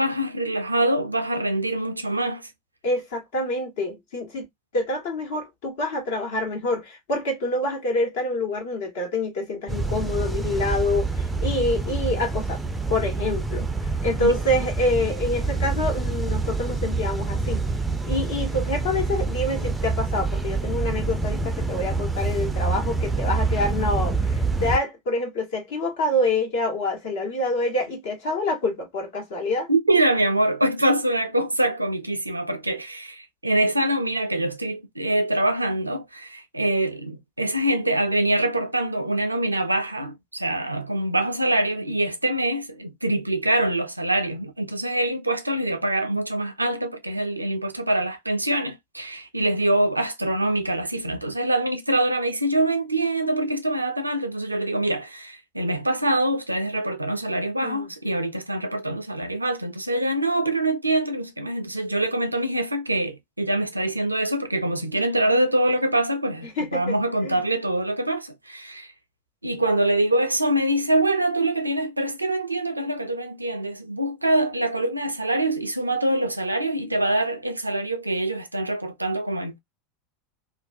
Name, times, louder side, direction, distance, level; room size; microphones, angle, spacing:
voice 1, 0.0-2.5 14.2-14.3 29.7-68.9 69.4-79.6, right 1 dB, 90° right, 0.4 m, -24 dB
voice 2, 2.8-4.4 4.7-12.6 12.9-13.7 14.0-17.6 18.1-29.7 57.6-57.9 66.6-67.0 67.2-67.4, left 2 dB, 60° left, 1.2 m, -26 dB
sound 1, 9.7-24.8, right 3 dB, 10° right, 0.4 m, -26 dB
2.5 x 2.1 x 2.6 m
figure-of-eight pair, 80°, 0 cm